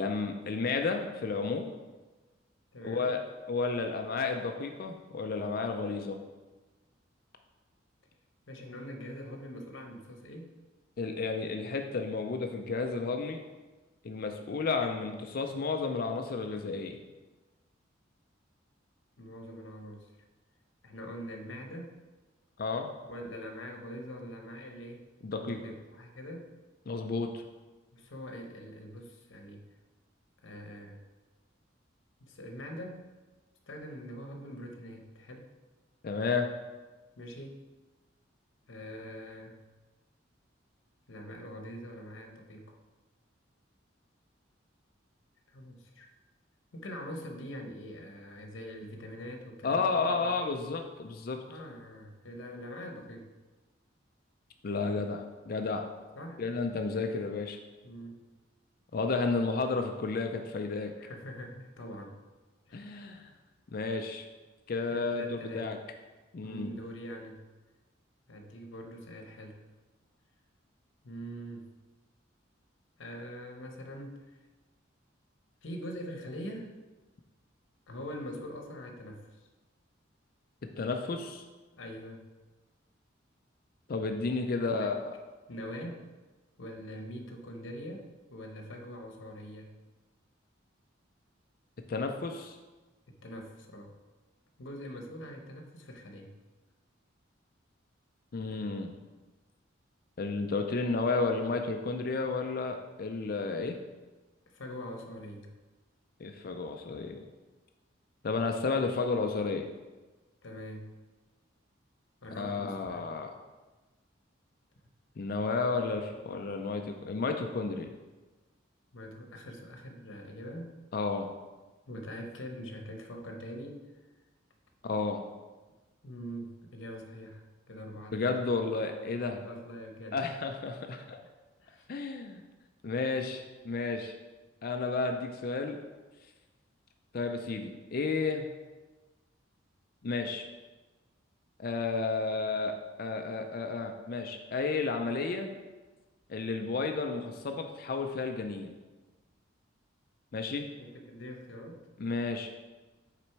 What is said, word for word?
المعدة في العموم ولا الأمعاء الدقيقة ولا الأمعاء الغليظة؟ ماشي، احنا قلنا الجهاز الهضمي مسؤول عن امتصاص ايه؟ يعني الحتة الموجودة في الجهاز الهضمي المسؤولة عن امتصاص معظم العناصر الغذائية. معظم العناصر احنا قلنا المعدة اه ولا الأمعاء الغليظة ولا الأمعاء الايه؟ الدقيقة، صح كده؟ مظبوط. بس هو بص يعني آه بس المعدة بتستخدم اللي هو هضم البروتينات. حلو تمام ماشي. آه الأمعاء الغليظة والأمعاء الدقيقة عناصر، ممكن العناصر دي يعني ايه آه زي الفيتامينات وكده. اه اه اه بالظبط بالظبط. اه الأمعاء الدقيقة. لا جدع جدع كده انت مذاكر يا باشا. واضح ان المحاضرة في الكلية كانت فايداك. طبعا. ماشي كده الدور بتاعك. مم. دوري يعني هديك برضه سؤال حلو. مم. آه مثلا في جزء في الخلية هو المسؤول أصلا عن التنفس. التنفس؟ أيوه. طب اديني كده. نواة ولا ميتوكوندريا ولا فجوة عصارية؟ التنفس؟ التنفس اه جزء مسؤول عن التنفس في الخلية. امم انت قلت لي النواة ولا الميتوكوندريا ولا ال ايه؟ فجوة عصارية. ايه الفجوة العصارية؟ طب انا هستبعد الفجوة العصارية. تمام. آه. النواة ولا ولا الميتوكوندريا؟ الميتوكوندريا. آخر آخر إجابة؟ اه. متأكد مش محتاج تفكر تاني؟ اه. امم إجابة صحيحة كده أربعة. بجد والله؟ إيه ده؟ والله بجد. ماشي ماشي، أنا بقى أديك سؤال. طيب يا سيدي إيه؟ ماشي. آه آه آه آه. ماشي، أي العملية اللي البويضة المخصبة بتتحول فيها الجنين؟ ماشي؟ دي اختيارات. ماشي،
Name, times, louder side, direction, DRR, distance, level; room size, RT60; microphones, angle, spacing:
voice 1, 0.0-1.7 2.8-3.2 3.5-6.2 11.0-13.4 14.0-17.0 22.6-22.9 25.2-25.6 26.9-27.4 36.0-36.5 49.6-51.4 54.6-55.9 56.4-57.6 58.9-60.9 62.7-63.3 63.7-64.2 64.7-65.8 66.3-66.7 80.8-81.4 83.9-84.9 91.9-92.6 98.3-98.9 100.2-103.8 106.2-107.3 108.2-109.7 112.4-113.4 115.2-117.9 120.9-121.3 124.8-125.2 128.1-129.4 130.1-131.2 131.9-132.4 132.8-134.1 134.6-135.8 137.1-138.5 140.0-140.5 141.6-145.5 146.3-148.7 150.3-150.7 152.0-152.5, left 4 dB, 50° left, 5 dB, 0.4 m, -32 dB
voice 2, 2.7-3.2 8.5-10.5 19.2-20.1 20.8-22.0 23.1-25.1 25.4-26.5 27.9-29.6 30.4-31.0 32.2-33.1 33.7-35.5 37.2-37.6 38.7-39.6 41.1-42.8 45.5-46.1 46.7-50.6 51.5-53.3 56.2-56.4 57.8-58.2 61.0-62.2 62.7-63.1 64.9-65.8 66.4-67.4 68.3-69.6 71.0-71.8 73.0-74.4 75.6-76.8 77.9-79.4 81.7-82.3 84.6-85.0 85.5-86.1 86.6-89.7 93.1-94.0 94.6-96.4 104.5-105.5 110.4-110.9 112.2-113.1 118.9-120.7 121.9-123.8 126.0-127.4 127.7-128.4 129.4-130.5 131.6-131.9 150.8-151.8, equal, 80° left, 3 dB, 0.9 m, -43 dB
6.0 x 4.1 x 4.6 m, 1.2 s
head